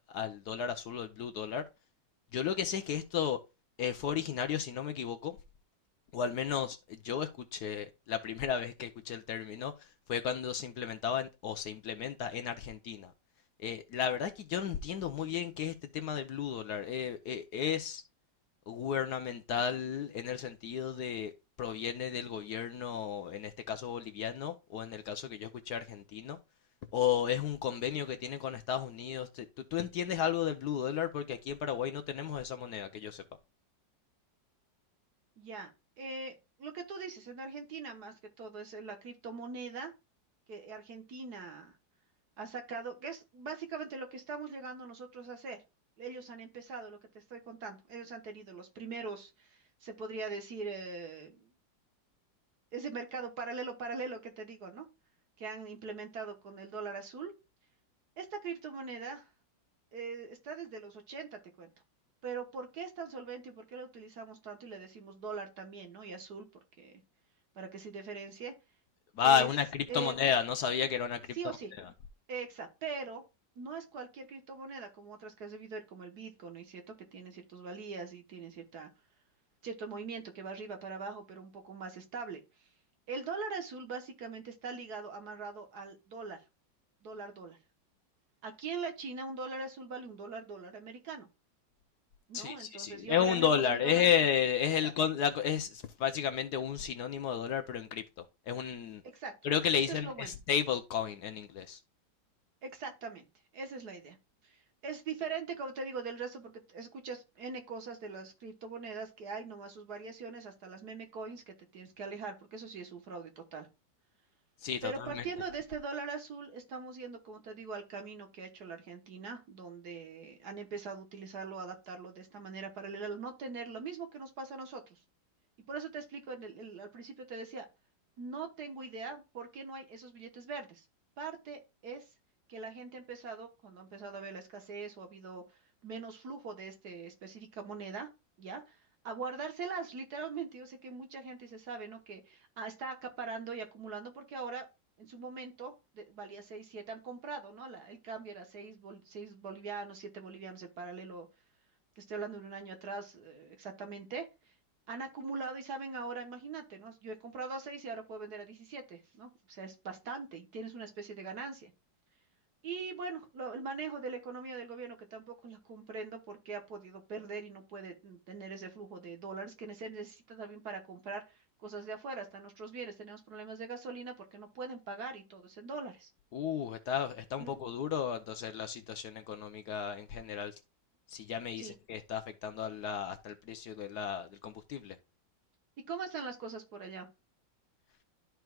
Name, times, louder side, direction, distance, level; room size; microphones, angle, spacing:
voice 1, 0.1-1.6 2.3-3.4 3.8-5.4 6.1-9.7 10.1-13.1 13.6-18.0 18.7-21.3 21.6-26.4 26.9-29.5 29.7-33.2 69.2-71.9 92.3-99.0 99.4-101.8 114.6-115.2 176.3-180.5 181.1-185.0, left 8 dB, 65° left, 1.1 m, -33 dB
voice 2, 35.4-35.7 36.0-39.9 40.5-41.8 42.4-45.6 46.0-51.5 52.7-54.9 55.4-57.3 58.2-59.2 59.9-61.7 62.2-66.5 66.8-66.9 67.5-68.5 69.2-69.5 69.9-70.2 71.3-71.7 72.3-73.2 73.6-78.9 79.6-82.4 83.1-86.4 87.0-87.6 88.4-91.3 92.3-94.1 94.8-94.9 99.0-99.3 99.7-100.3 102.6-103.3 103.5-104.2 104.4-113.7 114.8-125.0 125.7-127.7 128.2-130.8 131.2-132.0 132.5-135.4 135.8-138.1 138.4-138.8 139.0-144.7 145.0-151.3 152.0-154.3 154.9-161.7 162.6-171.2 171.6-176.1 177.4-177.6 181.6-181.7 185.9-187.1, right 4 dB, 60° right, 1.6 m, -42 dB
12.5 x 4.6 x 2.3 m
omnidirectional pair, 2.0 m